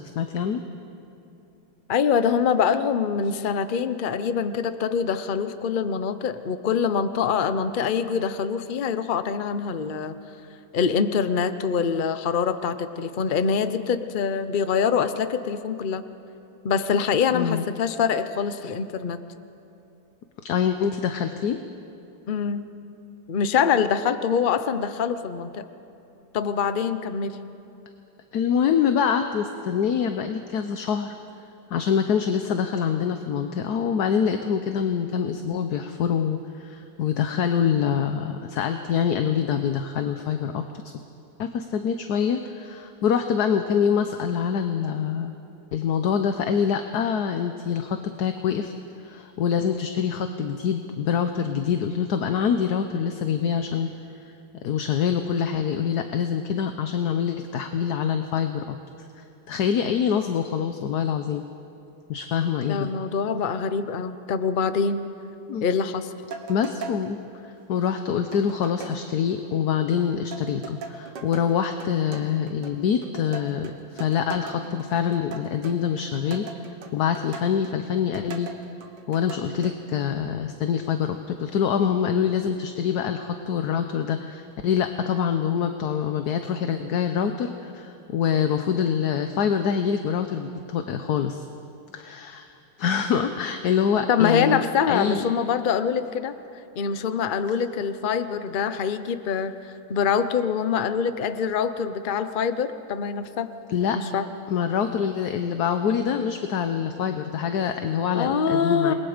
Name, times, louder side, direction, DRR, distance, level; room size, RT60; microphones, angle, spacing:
voice 1, 0.2-0.6 17.3-17.6 20.4-21.6 28.3-31.2 31.7-40.6 41.4-45.3 45.7-48.7 49.0-53.9 54.6-58.8 59.2-61.4 62.1-62.9 65.5-65.7 66.5-76.5 76.9-78.5 79.1-91.4 91.9-92.5 92.8-95.2 103.7-104.0 104.5-108.9, left 7 dB, 65° left, 7 dB, 1.3 m, -25 dB
voice 2, 1.9-10.1 10.7-16.0 16.6-19.2 22.3-22.7 23.3-25.7 26.3-27.4 62.7-65.0 65.6-66.1 94.1-96.3 96.8-103.5 103.9-104.3 108.1-108.9, left 6 dB, 80° left, 11 dB, 0.4 m, -24 dB
sound 1, 66.3-67.0 68.3-69.0 70.3-79.7, right 4 dB, 65° right, 2.0 m, -39 dB
28.0 x 21.5 x 5.1 m, 2.9 s
omnidirectional pair, 2.1 m